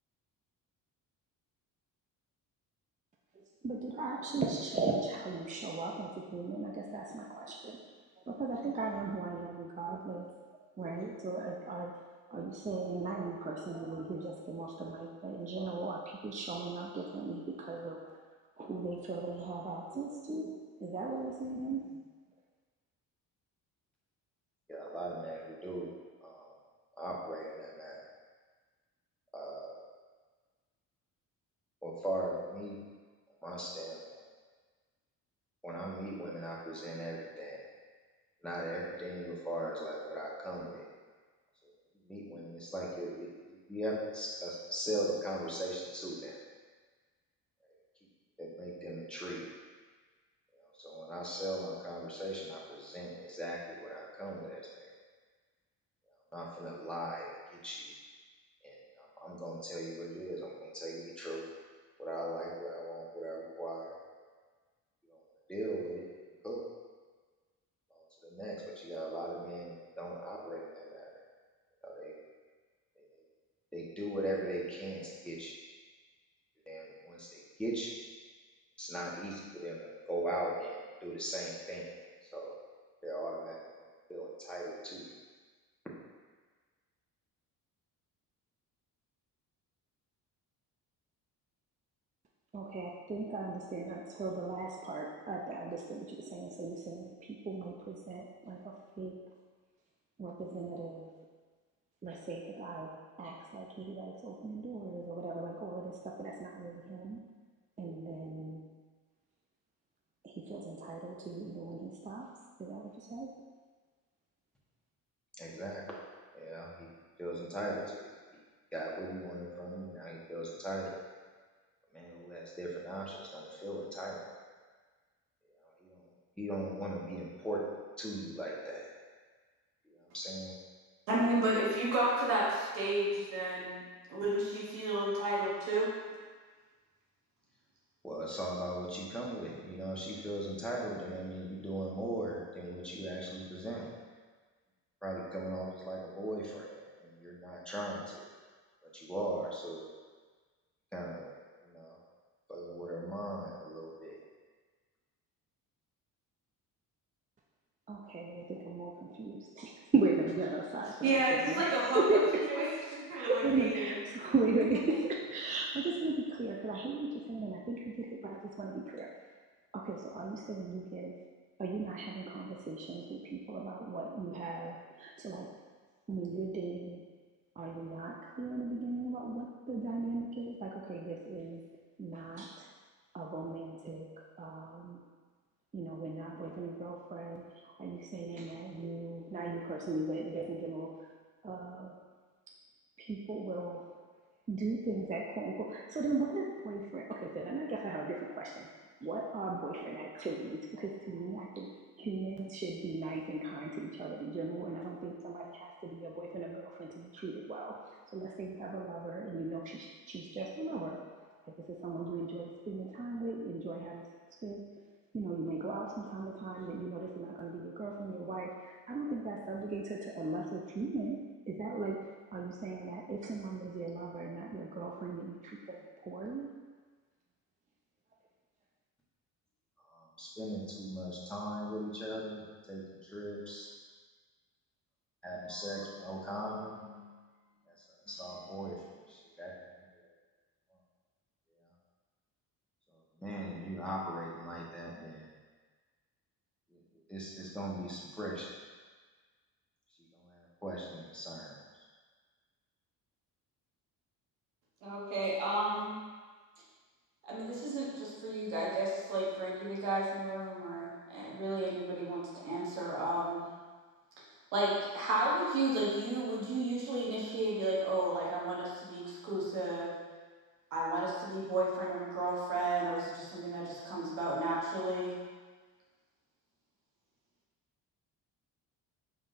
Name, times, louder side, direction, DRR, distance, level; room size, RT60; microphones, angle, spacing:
voice 1, 3.3-7.8 8.2-10.3 10.8-11.9 12.3-18.1 18.6-21.8 92.5-97.1 97.4-99.1 100.2-101.1 102.0-102.9 103.2-107.2 107.8-108.6 110.2-112.3 112.6-113.3 157.9-162.4 163.1-169.1 169.7-171.1 171.6-175.5 176.1-177.0 177.6-181.6 182.0-182.7 183.1-185.0 185.7-190.9 191.4-192.0 193.0-194.0 194.5-198.7 199.0-201.7 202.0-207.7 208.1-214.1 214.4-214.6 215.1-221.2 221.5-222.0 222.3-226.5, right 3 dB, 20° right, -1 dB, 0.5 m, -37 dB
voice 2, 24.7-25.9 26.2-26.6 27.0-28.0 29.3-29.8 31.8-32.8 33.4-34.3 35.6-37.7 38.4-40.8 41.6-41.7 42.0-46.4 47.6-47.7 48.4-49.5 50.5-54.9 56.3-57.9 58.6-61.5 62.0-64.3 65.1-66.7 67.9-71.1 71.8-72.1 73.0-73.2 73.7-75.5 76.7-78.0 78.8-81.9 82.2-82.5 83.0-85.1 115.4-115.9 116.3-116.9 117.2-118.4 118.7-121.0 121.9-124.3 125.5-128.9 129.8-130.5 138.0-143.9 145.0-148.2 148.8-149.9 150.9-151.4 151.6-152.0 152.5-154.2 229.9-233.7 235.2-237.2 237.7-239.5 239.9-240.1 242.9-245.3 246.7-246.8 247.1-248.5 250.1-251.6, right 1 dB, ahead, -5 dB, 1.3 m, -40 dB
voice 3, 131.1-133.8 134.1-135.9 161.0-162.0 162.5-163.9 254.8-255.9 257.2-263.5 264.5-269.9 270.7-275.1, right 2 dB, 90° right, -5 dB, 1.2 m, -33 dB
5.0 x 3.8 x 2.6 m, 1.4 s
supercardioid pair, 60°, 43 cm